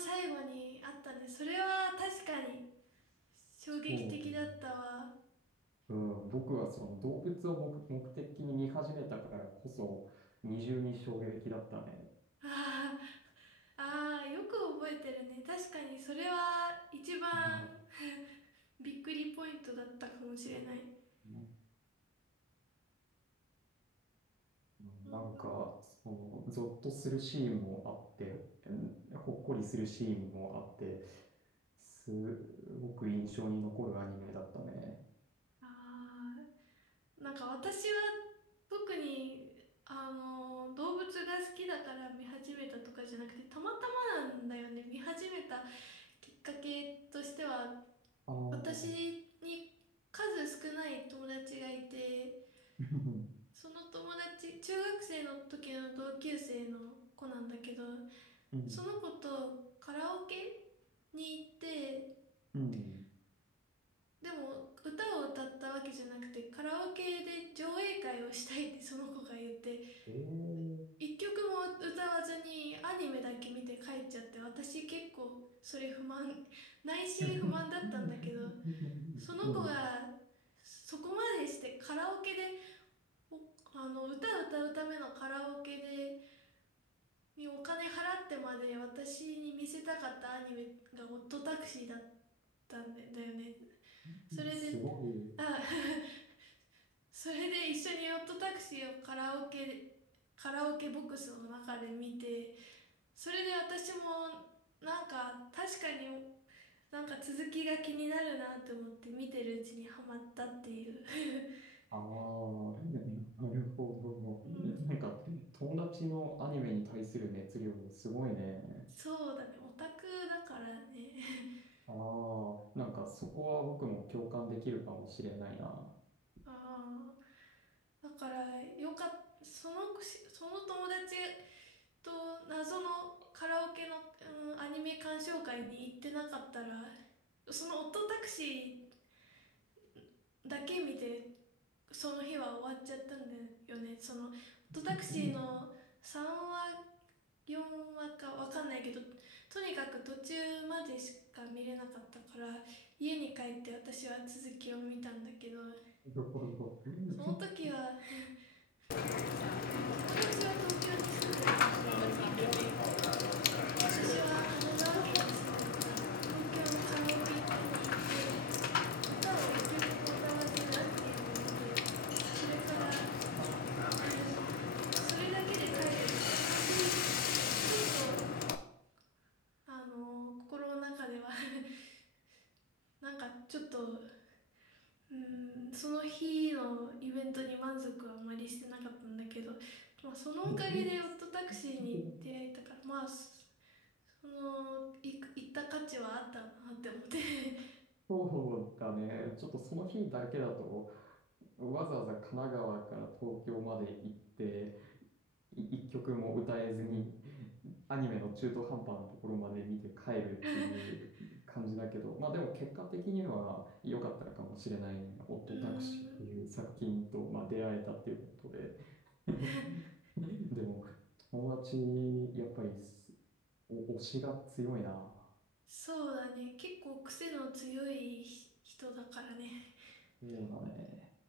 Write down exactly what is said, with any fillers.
最後にあったんで、それは確かに衝撃的だったわ。うん、僕はその動物を目、目的に見始めたからこそ二重に衝撃だったね。あーあー、よく覚えてるね。確かにそれは一番 うびっくりポイントだったかもしれない。んなんか、その、ゾッとするシーンもあって、うんほっこりするシーンもあって、すごく印象に残るアニメだったね。ああ、なんか私は特にあの動物が好きだから見始めたとかじゃなくて、たまたまなんだよね。見始めたきっかけとしては、ああ、私に数少ない友達がいて、その友達中学生の時の同級生の子なんだけど、うん、その子とカラオケに行って、うん、でも歌を歌ったわけじゃなくて、カラオケで上映会をしたいってその子が言って、えー、一曲も歌わずにアニメだけ見て帰っちゃって、私結構それ不満、内心不満だったんだけど、その子うん、がそこまでしてカラオケで、おあの歌を歌うためのカラオケでにお金払ってまで私に見せたかったアニメがオットタクシーだったんだよね。それすで、ごい。あ、それで一緒にオットタクシーをカラオケで、カラオケボックスの中で見て、それで私もなんか確かになんか続きが気になるなって思って見てるうちにハマったっていう。ああ、なるほど。うん、なんか、友達のアニメに対する熱量すごいね。そうだね、オタクだからね。ああ、なんかそこは僕も共感できるかもしれないな。ああ、だからよかった。そのその友達と謎のカラオケの、うん、アニメ鑑賞会に行ってなかったら、そのオットタクシーだけ見てその日は終わっちゃったんだよね。そのオットタクシーのさんわよんわかわかんないけど、とにかく途中までしか見れなかったから、家に帰って私は続きを見たんだけど、なるほど。その時は友達は東京に住んでたんだけど、私は神奈川県に住んでたから東京のカラオケに行って、歌を一曲も歌わずにアニメを見て、それから、うんそれだけで帰るし、ちょっとあの心の中ではなんかちょっと、うん、その日のイベントに満足はあまりしてなかったんだけど、まあ、そのおかげでオットタクシーに出会えたから、まあそそのい行った価値はあったなって思って。そうだね。ちょっとその日だけだと、わざわざ神奈川から東京まで行って、い一曲も歌えずに、アニメの中途半端なところまで見て帰るっていう感じだけど、まあでも結果的には良かったかもしれないね。オッうトタクシーっていんう作品と、まあ、出会えたっていうことで。でも、友達、やっぱりす、お推しが強いな。そうだね、結構癖の強い人だからね。そうだね。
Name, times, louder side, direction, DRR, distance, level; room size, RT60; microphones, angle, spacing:
voice 1, 0.0-2.6 3.6-5.1 12.4-18.4 18.8-20.8 25.0-25.6 35.6-36.5 37.2-38.2 38.7-39.5 39.9-47.7 48.6-49.1 49.4-49.6 50.1-52.3 53.6-58.3 58.7-59.5 59.8-60.5 61.1-62.0 64.2-70.1 71.0-75.4 75.6-78.5 79.3-80.1 80.6-82.8 83.3-83.4 83.7-86.4 87.4-92.0 92.7-93.5 93.8-94.7 95.4-96.5 97.1-99.8 100.4-102.9 103.2-104.4 104.8-106.2 106.5-111.8 114.4-114.8 119.0-121.8 126.5-127.5 128.2-129.1 129.4-131.8 132.0-133.1 133.3-137.1 137.5-138.7 139.2-139.5 140.4-141.2 141.9-145.6 146.0-146.8 147.5-155.9 157.2-158.9 159.5-163.2 163.9-168.6 169.1-171.9 172.3-173.2 174.0-178.2 179.7-182.0 182.3-182.4 183.0-184.8 185.1-193.8 194.2-197.8 210.4-210.9 215.5-216.2 219.4-219.6 225.7-230.1, right 2 dB, 90° right, 1 dB, 1.4 m, -42 dB
voice 2, 3.9-4.4 5.9-12.0 17.3-17.7 21.2-21.4 24.8-25.7 26.0-31.2 32.1-35.0 48.3-48.9 52.8-53.2 58.5-58.9 62.5-63.1 70.1-70.8 77.2-77.5 77.8-79.7 94.0-94.4 94.7-95.3 111.9-118.8 121.9-125.9 145.1-145.6 156.0-157.4 173.4-174.5 190.4-190.9 191.9-192.2 198.1-201.2 201.6-204.1 204.4-204.9 205.6-218.2 218.5-219.0 219.3-219.8 220.2-220.9 221.3-222.8 223.7-225.3 230.2-231.1, right 2 dB, 50° right, -2 dB, 1.1 m, -41 dB
Water / Water tap faucet / Sink (filling or washing), 158.9-178.6, left 6 dB, 45° left, 0.4 m, -36 dB
4.9 x 4.1 x 5.5 m, 0.69 s
head